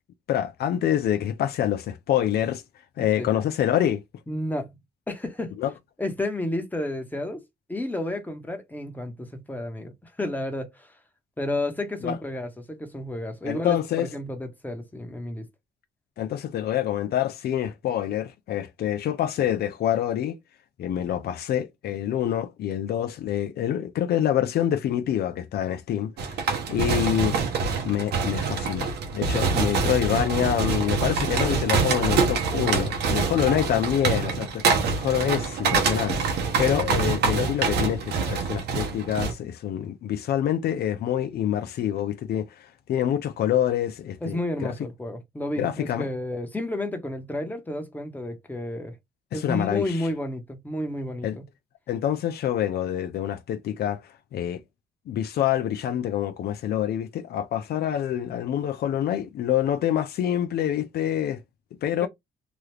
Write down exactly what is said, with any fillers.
Espera, antes de que pase a los spoilers, eh, Sí. ¿conoces el Ori? No. ¿No? Está en mi lista de deseados y lo voy a comprar en cuanto se pueda, amigo. La verdad. Pero sé que es un Bueno, juegazo, sé que es un juegazo. Igual está, por entonces, ejemplo, Dead Cells en en mi lista. entonces te lo voy a comentar sin spoiler. Este, yo pasé de jugar Ori, y me lo pasé el uno y el dos. le- el- creo que es la versión definitiva que está en Steam. Y me, me fascinó. De hecho, Metroidvania, mm, me parece que no y te lo pongo en el top uno. Y el Hollow Knight también, o sea, el Hollow Knight es impresionante. Pero eh, el Ori lo que tiene es que las características, es un, visualmente es muy inmersivo, ¿viste? Tiene, tiene muchos colores, Es muy este, hermoso el gráfic- juego. Lo vi. Es gráficamente que simplemente con el tráiler te das cuenta de que es es una muy, muy maravilla. bonito. Muy, muy En- bonito. Entonces yo vengo de, de una estética eh, visual, brillante, como, como es el Ori, ¿viste? A pasar al, al mundo de Hollow Knight, lo noté más simple, ¿viste? Pero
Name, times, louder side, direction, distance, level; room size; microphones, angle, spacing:
voice 1, 0.3-2.6 3.0-4.0 5.6-5.7 12.0-12.2 13.4-14.1 16.2-20.4 20.8-27.4 27.8-44.7 45.6-46.1 49.3-50.0 51.2-51.4 51.9-54.0 54.3-54.6 55.1-61.4 61.8-62.1, left 10 dB, 75° left, 0.5 m, -26 dB
voice 2, 4.3-4.8 5.1-5.5 6.0-7.4 7.7-10.9 11.4-15.5 44.2-48.9 49.3-51.4 62.0-62.1, left 1 dB, 10° left, 1.0 m, -31 dB
sound 1, 26.2-39.3, right 5 dB, 85° right, 0.8 m, -25 dB
3.0 x 2.4 x 3.2 m
cardioid pair, 80°, 17 cm